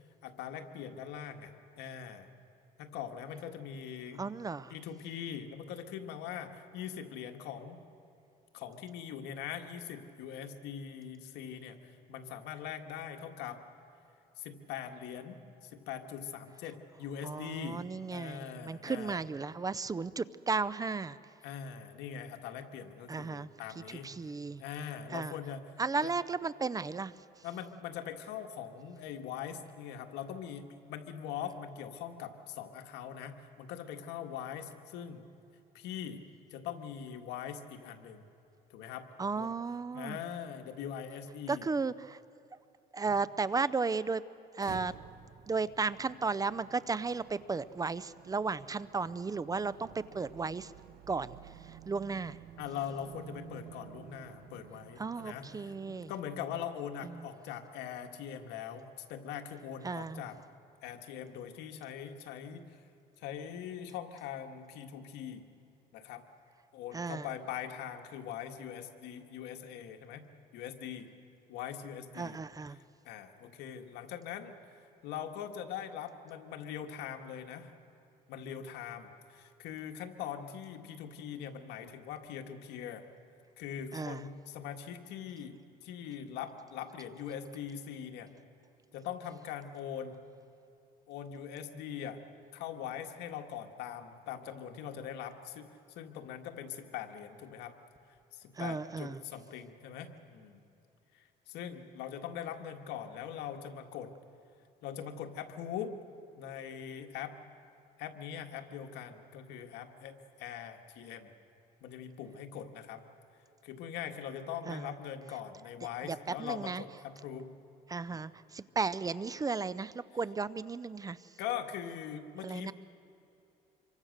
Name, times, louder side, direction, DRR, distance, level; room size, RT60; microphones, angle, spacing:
voice 1, 0.2-2.3 2.8-4.3 4.7-7.8 8.5-13.6 14.4-17.8 18.1-19.2 21.4-24.1 24.6-25.6 26.0-26.1 27.4-35.2 35.7-36.2 36.5-38.2 38.7-39.1 39.4-39.5 39.9-41.7 43.1-43.2 52.6-60.4 60.8-62.8 63.2-65.5 65.9-66.2 66.7-70.3 70.5-71.1 71.5-72.4 73.0-74.6 75.0-77.7 78.3-83.0 83.6-88.3 88.9-90.2 91.1-92.2 92.5-97.8 98.3-100.6 101.1-104.2 104.8-106.0 106.4-107.4 108.0-111.3 111.8-113.0 113.6-117.5 118.1-118.2 121.4-122.7, left 8 dB, 90° left, 6 dB, 1.7 m, -42 dB
voice 2, 4.2-4.7 17.2-21.2 23.1-23.5 23.8-24.6 25.1-25.4 25.8-27.4 39.2-40.2 41.5-42.2 42.9-44.2 44.5-44.9 45.5-50.7 51.1-52.4 55.0-56.1 57.0-57.3 59.8-60.2 66.9-67.3 72.2-72.8 83.9-84.3 98.5-99.2 114.7-114.9 116.0-116.8 117.9-121.3 122.4-122.7, right 4 dB, 20° right, 16 dB, 0.6 m, -35 dB
sound 1, 44.6-56.6, right 10 dB, 70° right, 1.2 m, -53 dB
26.5 x 24.0 x 6.6 m, 2.8 s
cardioid pair, 110°, 17 cm